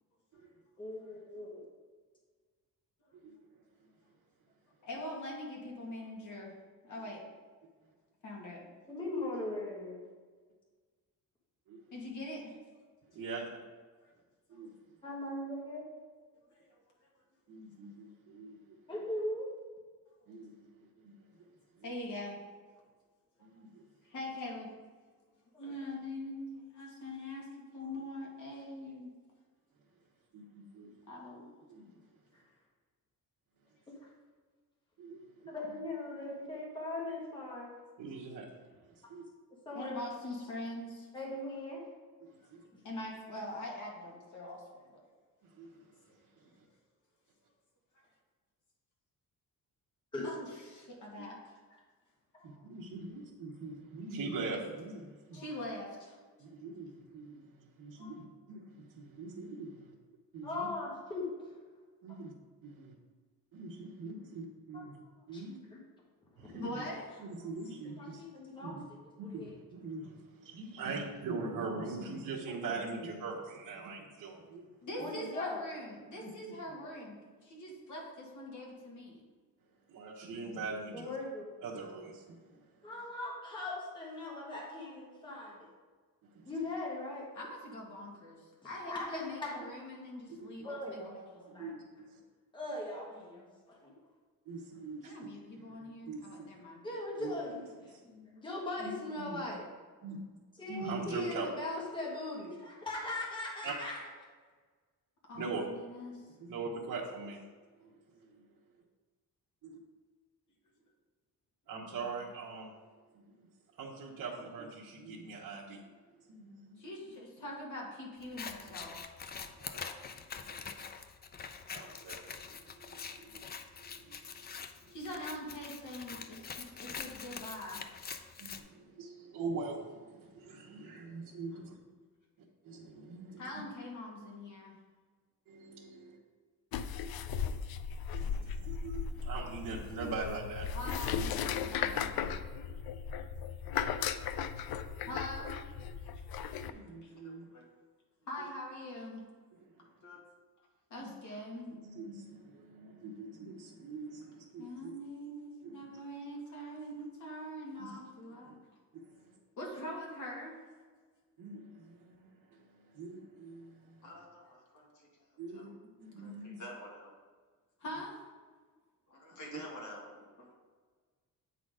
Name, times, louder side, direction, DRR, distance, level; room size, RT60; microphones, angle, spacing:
voice 1, 0.8-1.6 8.9-10.0 15.0-15.8 18.9-19.4 25.5-25.6 35.5-37.7 39.6-40.0 41.1-41.8 50.1-50.3 52.3-52.5 55.3-55.4 58.0-58.1 60.4-61.5 64.7-64.8 65.3-65.4 66.5-66.7 68.0-68.7 69.2-69.6 75.0-75.6 80.9-81.5 82.8-85.7 86.4-87.3 88.6-89.7 90.6-91.7 92.5-93.9 96.8-97.5 98.0-99.6 100.6-104.0, left 2 dB, 15° left, -4 dB, 1.4 m, -39 dB
voice 2, 4.8-6.5 6.8-7.2 8.2-8.6 11.9-12.5 14.5-14.6 16.5-16.7 21.8-22.4 23.4-23.5 24.0-24.7 25.6-29.1 31.1-32.0 39.7-41.1 42.3-42.4 42.8-45.0 50.2-51.6 55.3-56.2 66.6-67.2 74.8-79.2 87.3-91.6 95.0-96.8 105.3-106.2 116.8-119.1 124.9-127.8 133.4-134.7 140.7-142.4 145.1-145.7 146.0-146.1 146.8-147.6 148.2-149.2 150.0-150.2 150.9-151.7 154.6-158.5 159.6-160.6 164.0-165.1 165.5-165.8 166.2-167.1 167.8-168.3 169.1-170.5, left 1 dB, 55° left, -2 dB, 2.0 m, -44 dB
voice 3, 13.1-13.5 14.5-14.7 17.5-18.8 20.3-21.5 21.7-21.9 23.4-23.8 30.3-30.9 31.7-32.0 35.0-35.6 38.0-38.5 38.7-39.2 42.2-42.6 45.4-45.9 46.4-46.6 52.4-55.4 56.4-59.9 60.3-60.7 62.0-62.3 62.6-62.9 63.5-65.0 65.3-65.6 66.4-66.8 67.2-68.2 68.6-68.8 69.2-74.7 75.0-75.1 76.1-76.8 79.9-81.2 81.6-82.9 86.3-86.5 90.3-90.7 91.5-92.2 94.5-95.3 95.6-96.5 97.2-97.6 97.9-98.0 98.8-99.5 100.0-100.2 100.7-101.5 103.6-103.7 105.3-107.4 107.7-108.4 109.6-109.8 111.7-112.7 113.1-113.5 113.7-115.8 116.2-117.1 119.5-120.2 121.7-123.4 123.8-125.0 126.8-127.0 128.4-131.7 132.6-133.6 135.5-136.0 138.1-140.8 143.7-144.1 144.7-145.2 146.6-147.5 148.4-148.5 149.6-149.9 151.0-151.1 151.7-154.9 155.6-155.9 157.8-157.9 158.4-158.6 158.9-159.4 161.4-164.1 165.4-165.7 166.0-166.6 169.5-169.6, right 3 dB, 65° right, -5 dB, 1.1 m, -43 dB
Scissors, 118.2-128.6, left 6 dB, 30° left, 0.4 m, -45 dB
sound 1, 136.7-146.7, left 7 dB, 80° left, 0.5 m, -36 dB
8.6 x 4.1 x 4.9 m, 1.4 s
cardioid pair, 160°, 36 cm